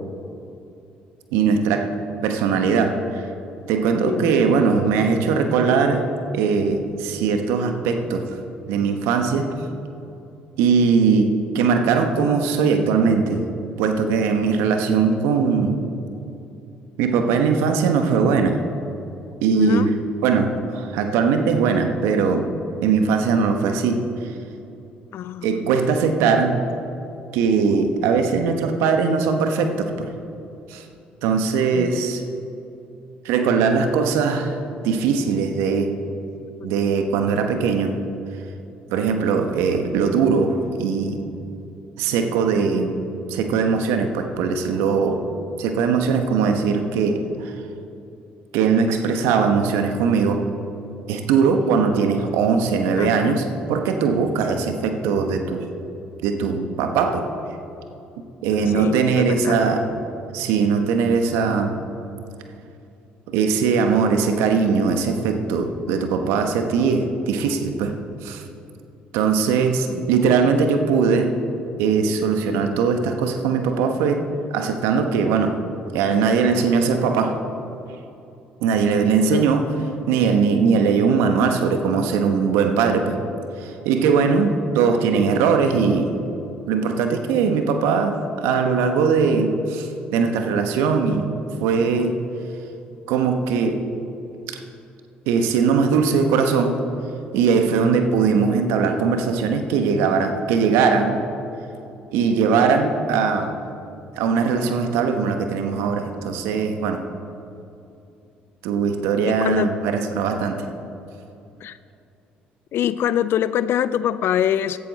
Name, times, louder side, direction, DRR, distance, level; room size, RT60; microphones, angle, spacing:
voice 1, 1.3-1.9 2.2-3.3 3.7-6.0 6.3-8.2 8.7-9.5 10.6-13.5 13.8-15.8 17.0-18.6 19.4-19.9 20.2-22.5 22.8-24.0 25.4-26.6 27.3-30.1 30.7-30.8 31.2-32.2 33.2-34.6 34.8-35.9 36.6-38.0 38.9-41.2 42.0-42.9 43.3-45.2 45.6-47.5 48.5-50.4 51.1-55.6 56.2-57.2 58.4-59.9 60.3-61.8 63.3-67.9 68.2-68.4 69.1-71.3 71.8-74.2 74.5-75.5 75.9-77.4 78.6-79.6 80.1-83.2 83.6-86.1 86.7-91.3 91.6-92.1 93.1-93.8 95.3-96.8 97.3-101.2 102.1-103.5 104.2-107.0 108.6-110.6, right 5 dB, 75° right, 6 dB, 1.2 m, -20 dB
voice 2, 4.0-4.4 19.5-19.9 25.1-25.7 31.7-32.1 36.6-36.7 53.0-53.4 58.7-59.6 69.9-70.1 79.2-79.4 109.3-109.7 111.6-111.8 112.7-114.8, left 10 dB, 60° left, 15 dB, 0.4 m, -24 dB
16.0 x 11.0 x 4.2 m, 2.7 s
hypercardioid pair, 55°, 4 cm